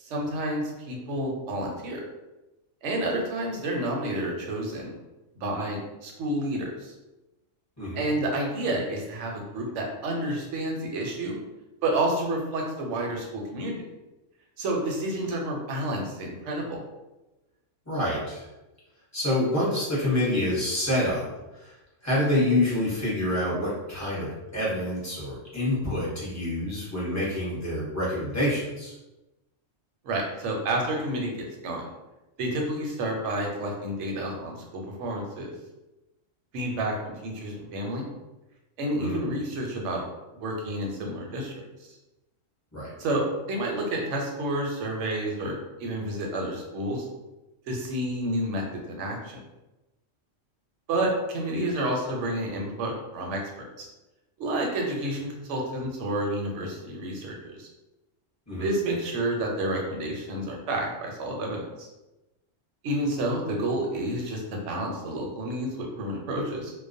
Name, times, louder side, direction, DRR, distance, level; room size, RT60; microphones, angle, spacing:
voice 1, 0.0-2.0 2.8-5.0 5.4-6.9 7.9-11.4 11.8-13.8 14.6-16.8 30.0-31.3 31.6-31.8 32.4-35.5 36.5-38.1 38.8-40.0 40.3-41.5 43.0-43.2 43.5-47.0 47.7-49.4 50.9-53.4 53.8-53.9 54.4-57.7 58.6-61.9 62.8-66.7, right 1 dB, 70° right, 0 dB, 0.9 m, -30 dB
voice 2, 17.9-18.5 19.1-21.3 21.5-21.8 22.0-28.9 39.0-39.2 42.7-42.9 58.5-58.7, left 1 dB, 15° left, -8 dB, 0.8 m, -27 dB
2.3 x 2.1 x 2.5 m, 1.0 s
omnidirectional pair, 1.3 m